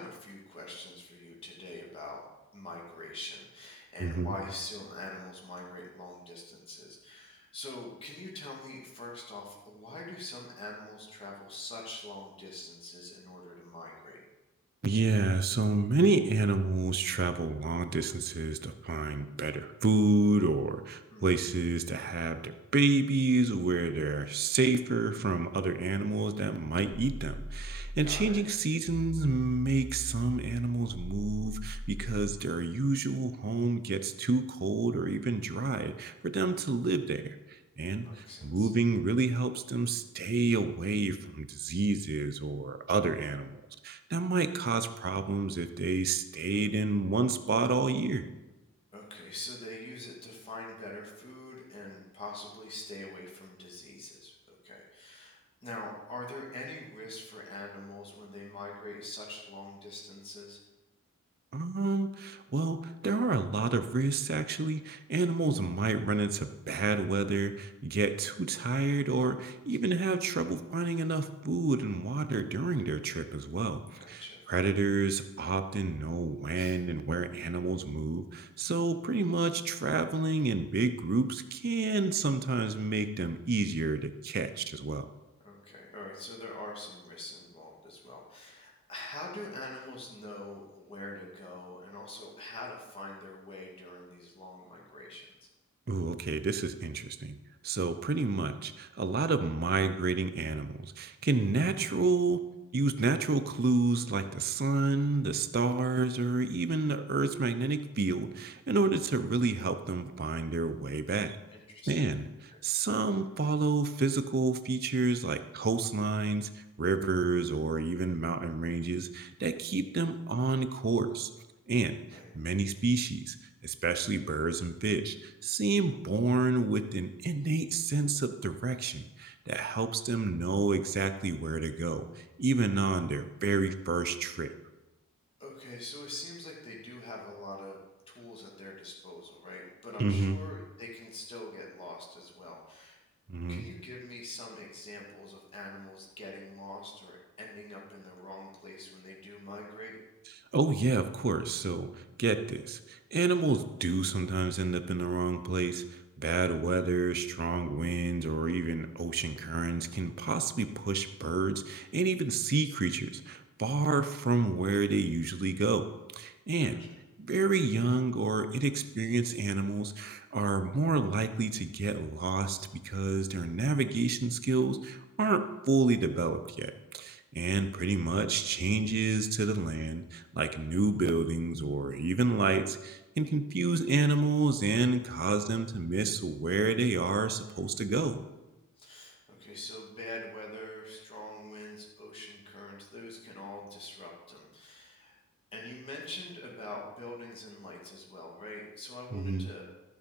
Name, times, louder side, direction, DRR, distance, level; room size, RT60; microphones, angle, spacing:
voice 1, 0.0-2.2 2.5-14.2 21.1-21.3 28.0-28.4 38.0-38.7 46.5-46.8 48.9-54.3 54.6-60.6 73.9-74.5 76.6-76.8 85.4-95.5 111.1-112.1 112.5-112.6 122.1-122.3 135.4-137.8 138.1-143.0 143.5-150.0 166.6-166.9 187.4-187.8 188.8-195.2 195.5-199.6, left 2 dB, 25° left, -2 dB, 2.1 m, -44 dB
voice 2, 4.0-4.3 14.8-43.6 43.8-48.2 61.5-74.2 74.5-85.1 95.9-97.4 97.6-102.4 102.7-111.4 111.9-112.2 112.6-121.3 121.7-123.4 123.6-134.5 140.0-140.4 143.3-143.6 150.5-165.9 166.2-166.7 167.3-188.2 199.1-199.5, right 3 dB, 45° right, 11 dB, 0.6 m, -29 dB
sound 1, 26.9-28.3 28.9-32.3, equal, 50° left, 2.8 m, -40 dB
14.0 x 7.1 x 5.3 m, 1.1 s
head